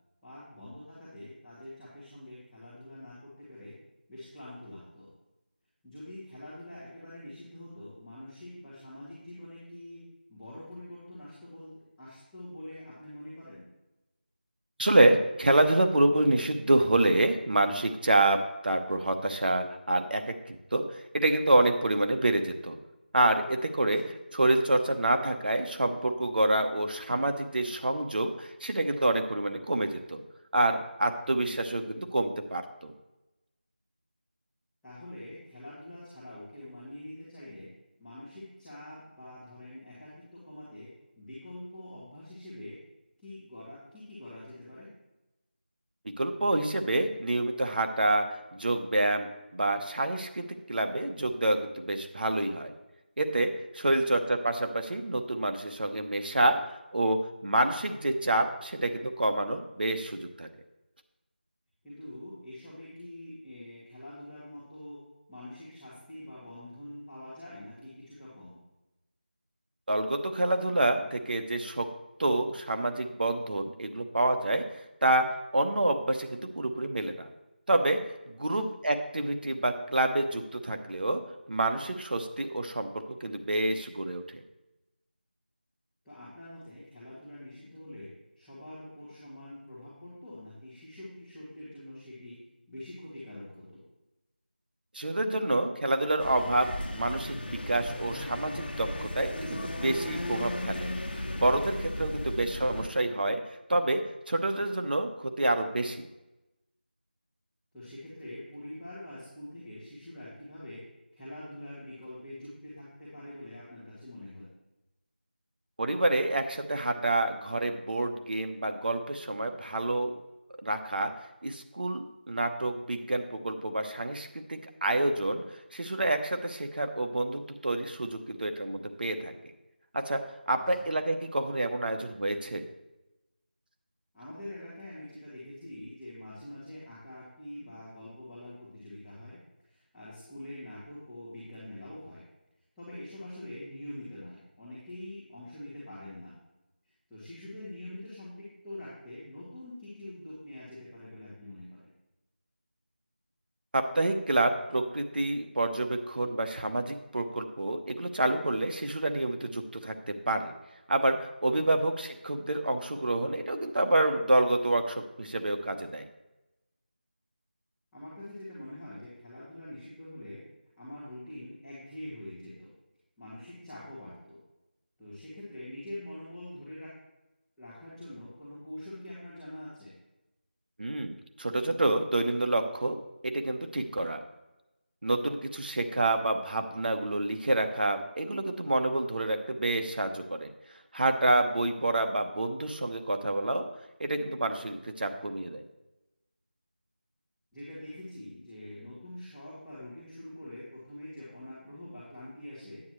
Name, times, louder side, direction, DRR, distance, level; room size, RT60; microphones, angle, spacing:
voice 1, 0.2-3.7 4.1-5.1 5.8-10.0 10.3-11.7 12.0-13.6 24.0-24.1 34.8-37.7 38.0-40.9 41.2-42.8 43.2-44.9 54.0-54.1 61.8-65.0 65.3-68.6 78.5-78.7 86.0-88.1 88.3-92.4 92.7-93.8 102.1-102.3 107.7-110.8 111.1-114.5 130.5-130.8 134.1-139.4 139.7-142.2 142.7-146.3 147.1-151.9 161.6-161.9 167.9-170.4 170.8-172.7 173.2-174.4 175.0-176.9 177.6-179.9 197.5-202.8, left 1 dB, ahead, -20 dB, 1.9 m, -44 dB
voice 2, 14.8-22.8 23.1-30.2 30.5-32.9 46.0-49.3 49.5-52.7 53.2-60.5 69.9-71.9 72.2-74.6 75.0-75.3 75.5-77.3 77.7-78.0 78.3-81.2 81.5-84.4 94.9-100.9 101.4-103.4 103.7-104.0 104.3-106.1 115.8-120.1 120.6-121.1 121.4-125.4 125.7-129.3 129.9-130.2 130.5-132.7 153.7-160.5 160.9-166.1 180.8-183.0 183.2-184.2 185.0-190.5 190.9-193.7 194.0-195.6, right 1 dB, 60° right, 6 dB, 0.9 m, -27 dB
sound 1, 96.2-102.9, left 1 dB, 60° left, 1.2 m, -36 dB
9.6 x 9.4 x 3.2 m, 0.98 s
figure-of-eight pair, 170°, 6 cm